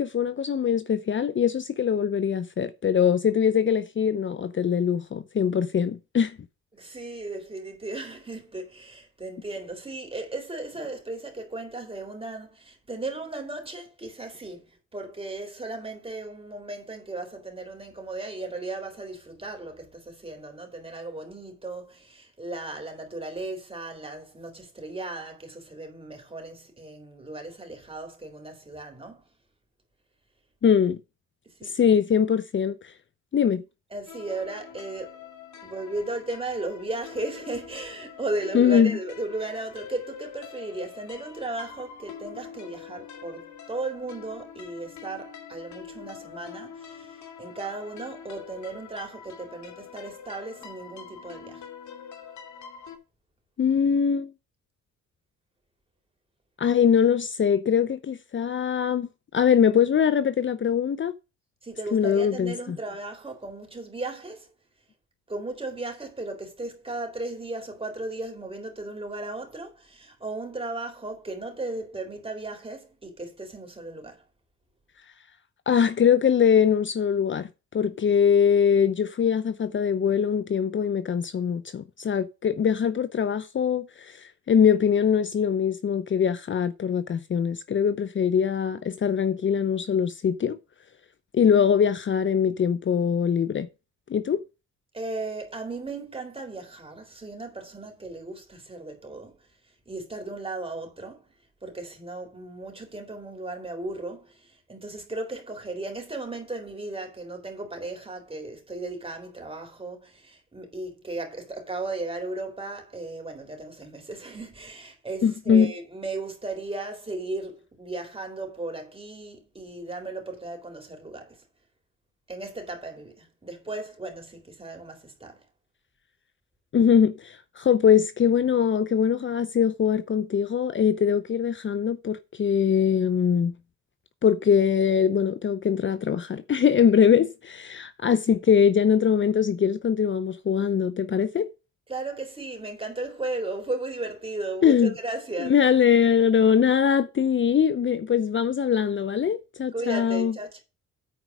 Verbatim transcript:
Fue una cosa muy especial y eso sí que lo volvería a hacer, pero si tuviese que elegir, no, hotel de lujo, cien por ciento. Sí, definitivamente, te entiendo. Sí, e- esa, esa experiencia que cuentas de una, tenerlo una noche, quizás sí, porque es solamente un momento en que vas a tener una incomodidad y en realidad vas a disfrutar lo que estás haciendo, ¿no? Tener algo bonito, la, la naturaleza, las noches estrelladas, que eso se ve mejor en, en lugares alejados que en una ciudad, ¿no? Mm, Sí. sí, cien por ciento. Dime. Así, ahora, eh, volviendo al tema de los viajes o de los lugares, Mm, de, de un lugar a otro, ¿qué, ¿tú qué preferirías? ¿Tener un trabajo que tengas que viajar por todo el mundo y estar a lo mucho una semana en cada uno, o tener un trabajo que te permite estar estable sin ningún tipo de viaje? mm, ay, no lo sé, creo que quizá... A ver, ¿me puedes volver a repetir la pregunta? Si Es te que me lo gustaría tengo que tener un pensar. trabajo con muchos viajes, con muchos viajes, pero que estés cada tres días o cuatro días moviéndote de un lugar a otro, o un trabajo que no te permita viajes y que estés en un solo lugar. Ah, creo que el de en un solo lugar, porque yo fui azafata de vuelo un tiempo y me cansó mucho. O sea, que viajar por trabajo, en mi opinión, no es lo mismo que viajar por vacaciones. Creo que preferiría estar tranquila en un solo sitio y luego viajar en mi tiempo libre. ¿Y tú? Eh, a mí me encanta viajar, soy una persona que le gusta hacer de todo y estar de un lado a otro, porque si no, mucho tiempo en un lugar me aburro. Entonces creo que escogería en este momento de mi vida que no tengo pareja, que estoy dedicada a mi trabajo mm, y que ac- est- acabo de llegar a Europa, eh, bueno, ya tengo seis meses, Ujú. este, me gustaría seguir viajando por aquí y darme la oportunidad de conocer lugares en esta etapa de mi vida. Después, bueno, sí, quizá algo más estable. Jo, pues qué bueno, qué bueno ha sido jugar contigo. Eh, te tengo que ir dejando porque, mm, porque, bueno, tengo que entrar a trabajar en breves. Así que ya en otro momento, si quieres, continuamos jugando, ¿te parece? Claro que sí, me encantó el juego, fue muy divertido. Muchas gracias. Me alegro, nada a ti. Ve- Pues vamos hablando, ¿vale? Chao, Cuídate, chao. chao.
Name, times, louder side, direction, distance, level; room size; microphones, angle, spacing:
voice 1, 0.0-6.4 30.6-31.0 31.6-32.9 33.3-33.6 38.5-38.9 53.6-54.3 56.6-61.1 61.9-62.8 75.7-90.6 91.3-93.7 94.1-94.4 115.2-115.7 126.7-133.5 134.2-141.5 144.6-144.9 145.4-150.3, left 7 dB, 40° left, 0.8 m, -22 dB
voice 2, 6.7-29.2 31.5-31.7 33.9-35.2 35.6-51.6 61.6-64.5 65.3-74.2 94.9-99.4 99.9-101.2 101.6-121.4 122.3-125.4 141.9-145.6 149.7-150.6, right 2 dB, 20° right, 4.0 m, -36 dB
sound 1, 34.1-53.0, left 7 dB, 70° left, 2.6 m, -44 dB
9.3 x 4.7 x 6.1 m
cardioid pair, 90°, 30 cm